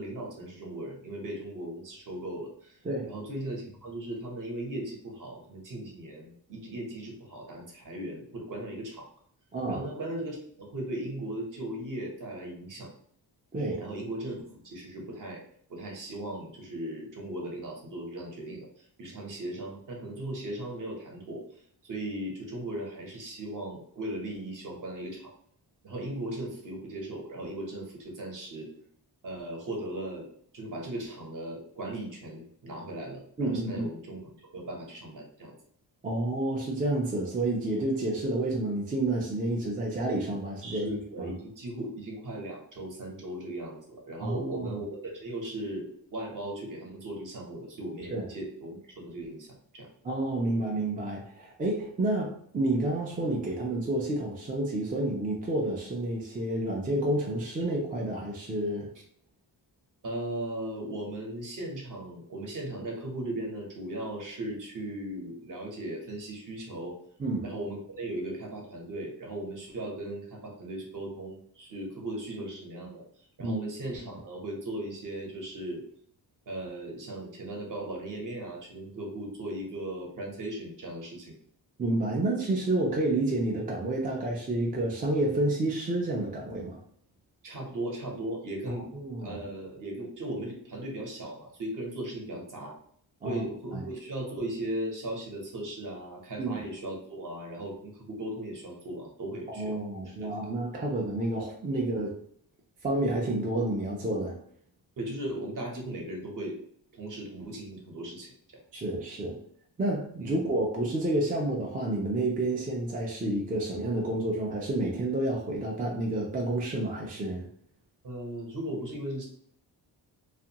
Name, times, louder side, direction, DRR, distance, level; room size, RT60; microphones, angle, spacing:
voice 1, 0.0-2.8 3.1-9.1 9.7-12.9 13.8-15.4 15.7-25.3 25.8-28.7 29.2-30.3 30.5-35.6 40.6-49.5 49.7-49.9 60.0-67.0 67.4-73.0 73.4-75.8 76.5-81.3 87.4-88.9 89.2-92.8 93.2-99.8 100.0-100.5 105.0-106.6 106.9-108.8 110.2-110.3 118.0-119.2, right 1 dB, 45° right, 0 dB, 0.9 m, -37 dB
voice 2, 9.5-9.8 13.5-13.8 33.4-33.9 36.0-41.3 44.2-44.7 48.1-48.3 50.0-58.9 67.2-67.4 73.4-73.6 81.8-86.8 88.7-89.4 93.2-93.4 93.7-93.8 96.4-96.5 99.5-102.1 102.8-104.4 108.7-109.3 109.8-117.5, right 1 dB, 20° right, -2 dB, 0.3 m, -29 dB
2.5 x 2.4 x 2.8 m, 0.62 s
wide cardioid pair, 160°, 42 cm